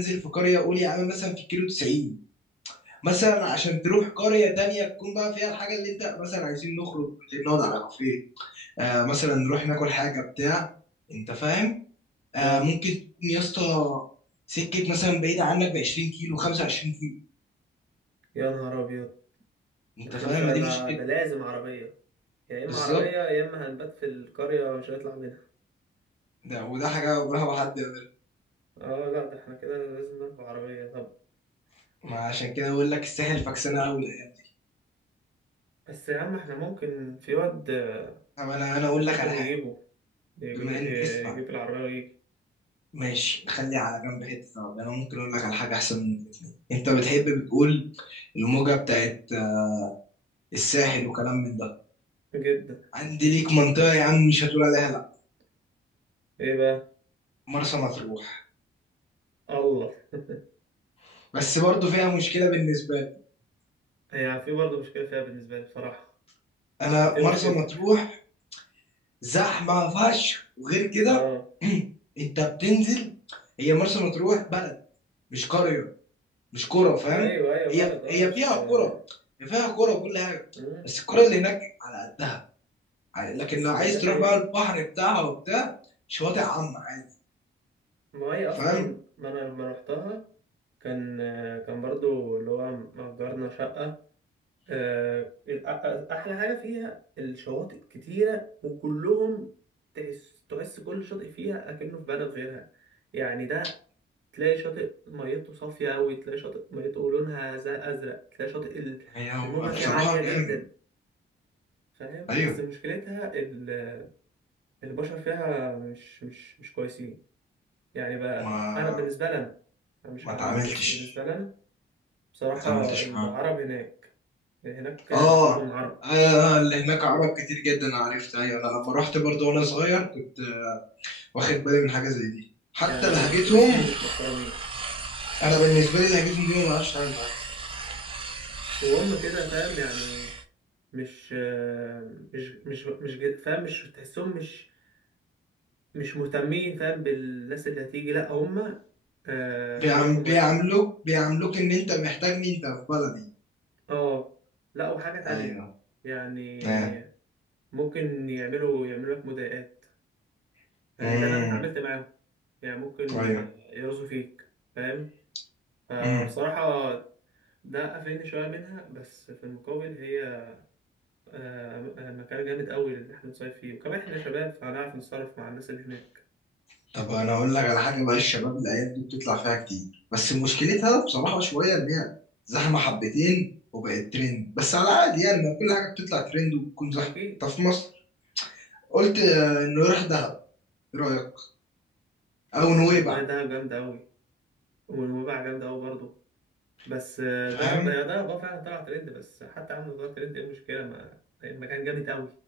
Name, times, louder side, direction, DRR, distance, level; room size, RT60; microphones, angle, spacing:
voice 1, 0.0-2.1 2.6-10.6 11.1-11.7 12.3-12.9 13.2-14.0 14.5-17.1 20.0-20.8 22.7-23.0 26.4-28.0 32.0-34.3 38.4-39.5 40.5-41.3 42.9-49.9 50.5-51.7 52.9-55.0 57.5-58.4 61.0-63.0 66.8-68.2 69.2-71.2 71.6-71.8 72.2-73.1 73.6-74.7 75.3-75.8 76.5-77.3 77.7-78.9 79.4-80.4 80.8-81.5 81.8-82.4 83.1-85.7 86.1-87.0 88.6-88.8 109.1-110.4 112.3-112.5 118.4-119.0 120.2-121.1 122.6-123.3 125.1-125.6 126.0-130.0 130.4-132.4 132.7-133.8 135.4-137.3 149.8-153.2 155.3-155.6 156.6-156.9 161.0-161.6 163.1-163.4 166.0-166.3 176.9-179.8 180.1-182.1 182.5-183.4 183.7-187.1 187.4-187.9 188.4-190.3 190.9-191.5 192.5-193.2 197.5-197.9, left 1 dB, 30° left, -1 dB, 1.5 m, -24 dB
voice 2, 18.3-19.1 20.0-21.9 22.5-25.4 28.8-31.1 35.9-38.1 39.0-39.7 40.4-42.1 52.3-52.8 53.0-53.1 56.4-56.8 59.5-60.4 64.1-66.1 67.1-67.5 71.1-71.4 77.1-78.9 80.6-80.9 83.8-84.3 88.1-90.2 90.8-93.9 94.7-99.5 99.9-100.2 100.5-102.6 103.1-103.7 104.3-110.6 112.0-114.1 114.8-117.2 117.9-119.5 120.0-121.5 122.4-123.8 124.6-125.9 132.9-134.5 138.8-140.3 140.9-144.6 145.9-148.7 149.2-150.4 153.9-154.2 154.7-155.6 156.0-157.1 157.7-159.6 161.0-162.0 162.6-164.3 164.8-165.1 165.9-167.0 167.6-170.6 171.3-176.0 187.0-187.3 192.9-194.0 194.9-196.1 196.9-201.1 201.4-202.3, right 4 dB, 70° right, 4 dB, 1.0 m, -31 dB
sound 1, 132.8-140.4, right 4 dB, 25° right, 0.6 m, -35 dB
3.8 x 2.8 x 2.3 m, 0.40 s
cardioid pair, 85°, 19 cm